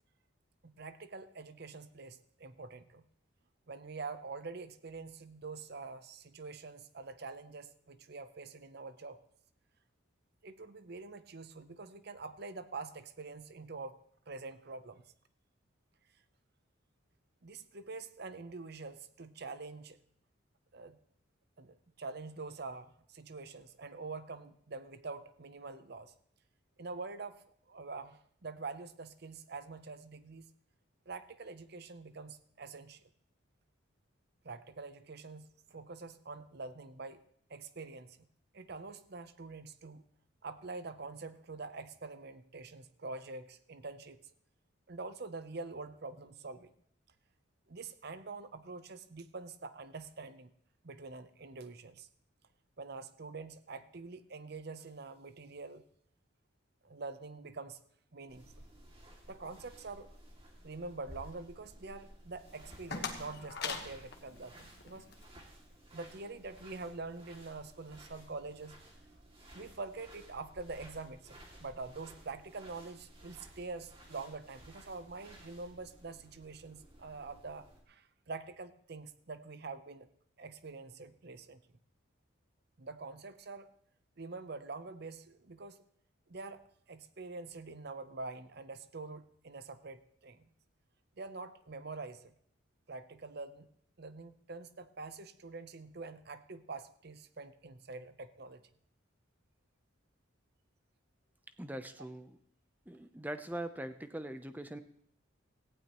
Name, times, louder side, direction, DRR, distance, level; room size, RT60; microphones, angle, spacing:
voice 1, 0.6-3.0 3.7-9.2 10.4-14.0 14.3-15.0 17.4-20.0 20.7-21.0 21.6-26.1 26.8-30.5 31.1-33.0 34.4-37.2 37.5-38.3 38.5-40.0 40.4-44.2 44.9-46.7 47.7-50.5 50.8-52.1 52.8-55.9 56.8-57.8 58.1-58.6 59.3-60.1 60.6-65.1 65.9-68.8 69.5-80.1 80.4-81.6 82.8-83.7 84.2-85.8 86.3-90.5 91.2-92.3 92.9-93.7 94.0-98.6, right 3 dB, 50° right, 12 dB, 0.7 m, -45 dB
sound 1, 58.3-77.8, right 1 dB, 25° right, 2.4 m, -56 dB
sound 2, 62.5-65.3, left 5 dB, 55° left, 1.4 m, -42 dB
voice 2, 101.6-102.4 102.9-104.8, right 1 dB, 10° right, 9 dB, 0.6 m, -42 dB
17.5 x 15.5 x 3.1 m, 0.65 s
head